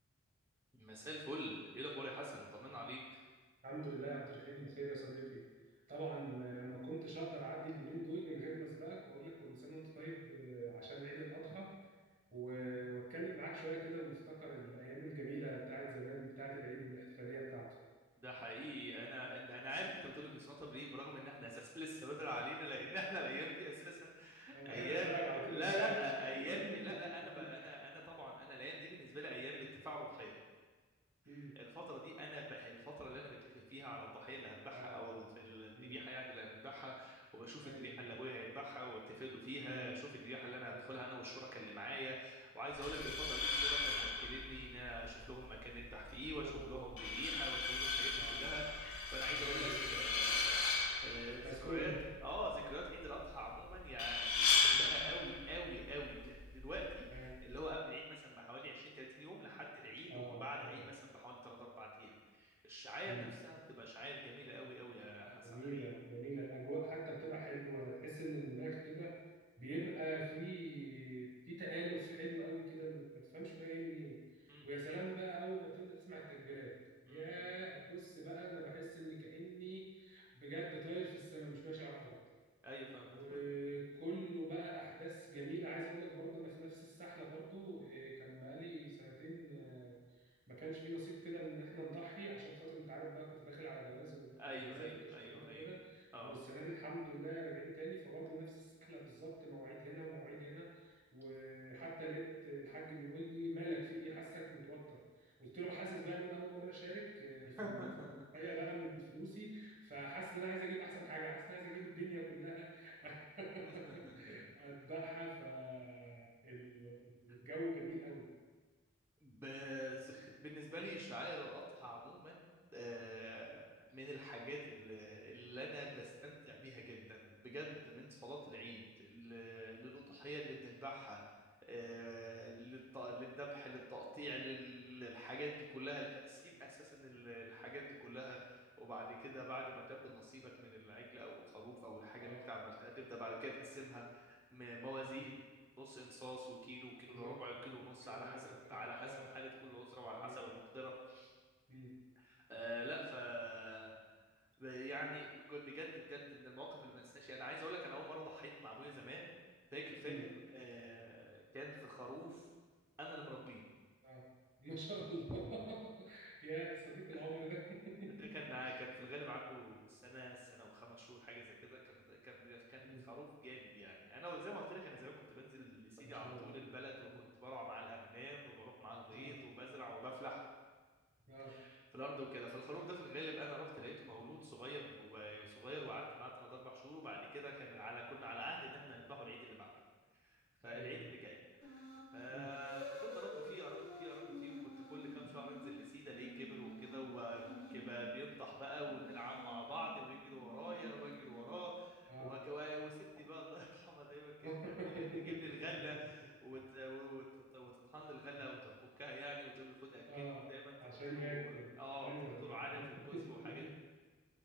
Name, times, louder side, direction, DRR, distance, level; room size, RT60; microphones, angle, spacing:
voice 1, 0.7-3.2 18.2-30.4 31.2-50.5 51.0-51.9 52.2-65.9 74.5-74.8 77.1-77.5 82.6-83.4 94.4-95.7 96.1-96.4 107.6-108.1 109.9-110.0 111.7-111.8 113.0-113.2 113.6-114.1 119.2-122.4 122.7-131.2 131.7-145.4 145.8-151.3 152.2-154.0 154.6-159.3 159.7-162.5 163.0-163.6 165.3-165.4 168.2-180.4 181.4-189.7 190.2-190.3 190.6-191.9 192.1-207.2 207.5-212.1 212.4-213.7, equal, 10° right, -3 dB, 0.9 m, -47 dB
voice 2, 3.6-5.4 5.9-11.7 12.3-17.7 24.5-26.0 26.3-27.7 31.2-31.5 34.7-35.0 35.7-36.0 37.6-38.1 39.7-39.9 40.6-40.8 42.8-43.1 46.3-47.1 48.2-48.4 49.3-49.9 51.4-52.0 54.6-54.8 57.1-57.3 60.1-60.8 63.1-63.3 65.3-69.2 69.6-76.7 77.0-82.2 83.1-90.0 90.5-108.0 108.3-118.3 142.1-142.4 145.1-145.2 147.1-149.2 150.2-150.4 151.7-151.9 160.0-160.2 164.0-164.2 164.6-168.3 168.6-168.7 172.8-173.0 176.0-176.6 177.1-177.2 179.1-179.3 181.3-181.5 190.6-191.1 192.3-192.5 202.1-202.3 204.4-205.7 210.1-210.5 210.8-212.8 213.1-213.7, right 2 dB, 40° right, -3 dB, 1.5 m, -46 dB
sound 1, 42.7-57.7, left 4 dB, 90° left, 0.6 m, -38 dB
sound 2, 191.6-192.1 192.5-198.1 198.8-201.8, left 1 dB, 40° left, 1.4 m, -51 dB
8.6 x 4.8 x 2.4 m, 1.3 s
head